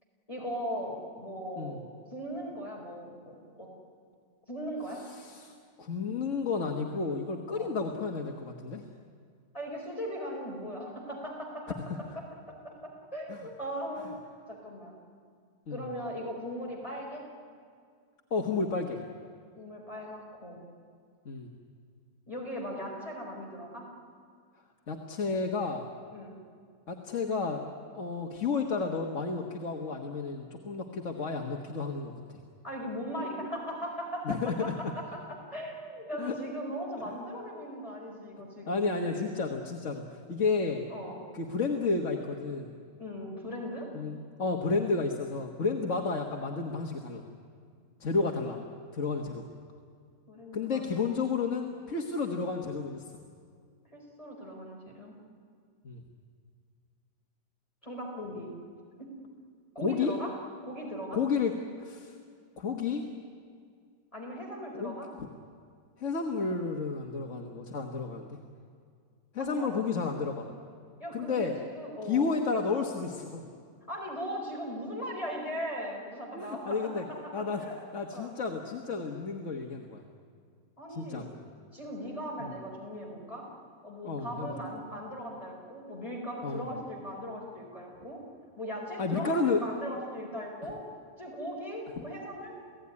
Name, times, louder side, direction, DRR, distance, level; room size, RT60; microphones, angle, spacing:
voice 1, 0.3-3.7 4.5-5.0 7.5-7.7 9.5-11.8 12.1-14.1 14.5-15.0 15.7-17.2 19.6-20.6 22.3-23.9 26.1-26.4 32.6-34.7 34.9-39.3 40.9-41.3 43.0-43.9 50.3-51.1 53.9-55.2 57.8-58.5 59.0-59.1 59.7-60.3 60.6-61.2 64.1-65.1 69.4-69.8 71.0-72.3 73.9-77.3 77.6-77.8 78.1-78.3 80.8-81.3 81.7-83.5 83.8-88.2 88.6-90.8 91.2-92.7, equal, 20° left, -1 dB, 4.4 m, -39 dB
voice 2, 5.1-8.8 13.3-13.4 15.7-15.9 18.3-19.0 21.3-21.5 24.9-25.9 26.9-27.7 27.9-32.2 34.3-34.9 36.2-36.3 38.7-40.0 40.3-40.8 41.3-42.7 43.9-47.2 48.0-48.7 48.9-49.4 50.5-53.0 55.8-56.0 59.8-60.1 61.1-62.2 62.6-63.0 64.8-65.0 66.0-68.4 69.3-70.5 71.1-71.6 72.1-73.4 76.3-77.1 77.3-77.6 77.9-80.0 80.9-81.2 82.4-82.5 84.0-84.6 86.4-86.7 89.0-89.6, left 4 dB, 45° left, 1 dB, 1.7 m, -31 dB
29.0 x 17.0 x 9.7 m, 2.1 s
omnidirectional pair, 2.0 m